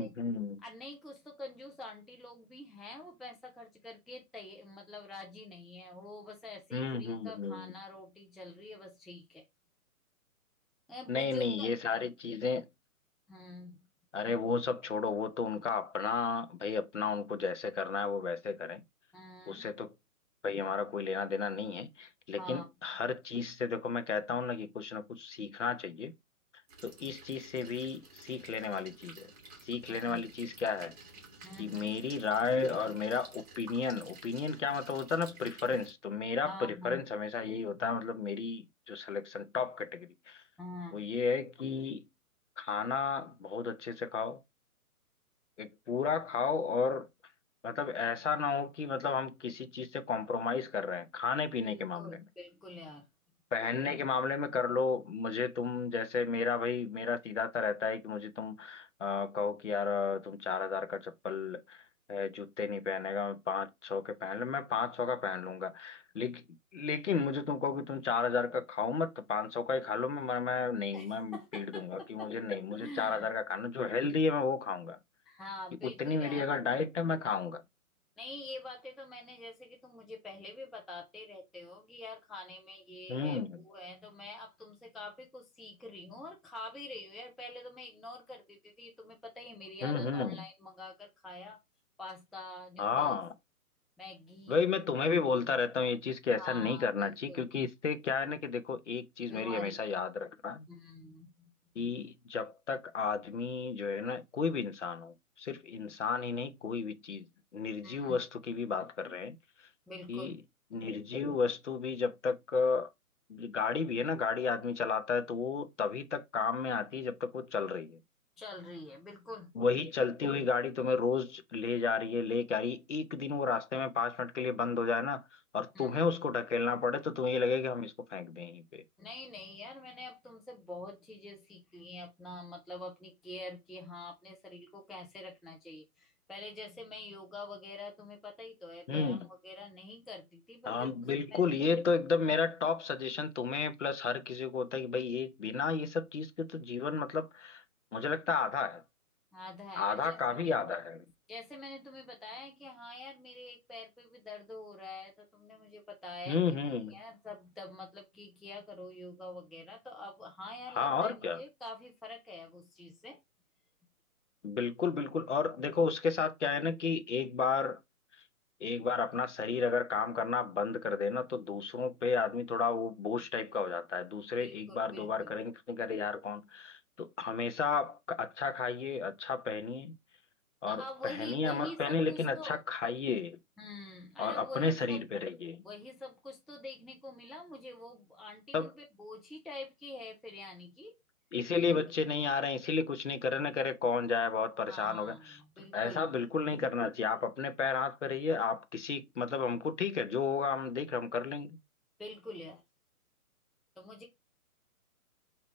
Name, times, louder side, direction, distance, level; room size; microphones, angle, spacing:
voice 1, 0.0-0.6 6.7-7.7 11.1-12.7 14.1-18.8 19.5-19.9 20.4-26.1 26.8-29.3 29.6-30.9 31.6-40.4 40.9-42.1 42.6-44.4 45.6-47.1 47.6-52.2 53.5-61.8 62.1-66.4 66.7-75.0 75.8-77.6 83.1-83.6 89.8-90.4 92.8-93.3 94.5-100.7 101.8-107.3 107.5-109.4 110.1-110.3 110.7-112.9 113.3-118.0 119.6-128.8 138.9-139.3 140.7-147.6 147.9-148.8 149.7-151.0 156.3-157.0 160.7-161.4 164.4-167.8 168.6-179.9 180.6-183.4 184.2-185.6 188.5-188.7 191.3-195.4 195.7-201.6, left 5 dB, 55° left, 0.8 m, -33 dB
voice 2, 0.6-9.4 10.9-11.7 13.3-13.9 19.1-19.7 22.4-22.7 29.9-30.2 31.4-32.0 36.4-37.0 40.6-41.0 51.6-53.1 70.9-72.3 72.8-73.3 75.3-76.4 78.2-91.6 92.0-93.2 94.0-94.6 96.4-97.5 99.3-99.9 100.7-101.3 107.8-108.2 109.9-110.4 118.4-119.5 125.7-126.0 129.0-141.4 149.3-150.2 150.4-150.5 151.3-156.6 156.9-163.2 174.4-175.3 180.7-182.6 183.6-185.0 185.6-188.7 189.0-191.0 194.7-195.2 195.6-196.3 202.0-202.6 203.8-204.1, left 2 dB, ahead, 0.3 m, -46 dB
sound 1, 26.7-35.9, right 3 dB, 25° right, 1.2 m, -53 dB
4.9 x 2.8 x 3.1 m
figure-of-eight pair, 135°, 44 cm